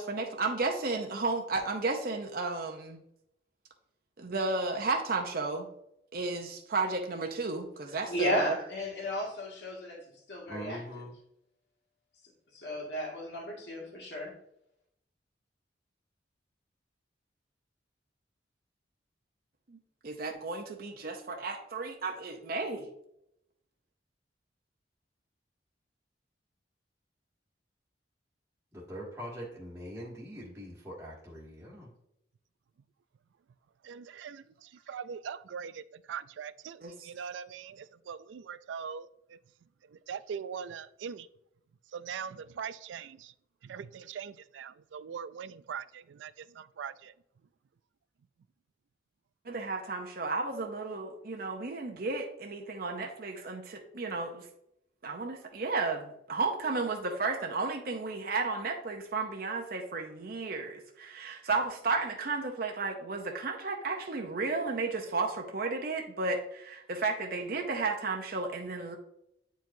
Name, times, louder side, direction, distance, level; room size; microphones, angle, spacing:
voice 1, 0.0-3.0 4.2-5.7 6.1-8.6 19.7-19.8 20.0-22.9 36.8-37.1 49.5-54.5 55.0-69.0, right 3 dB, 55° right, 0.7 m, -33 dB
voice 2, 8.1-10.0 10.3-10.8 12.5-14.3, equal, 70° left, 2.1 m, -33 dB
voice 3, 10.5-11.1 28.7-31.9, equal, 15° right, 1.3 m, -43 dB
voice 4, 33.8-39.4 39.8-41.3 41.9-43.3 43.6-47.1, right 7 dB, 85° right, 0.3 m, -42 dB
9.0 x 4.6 x 2.7 m
head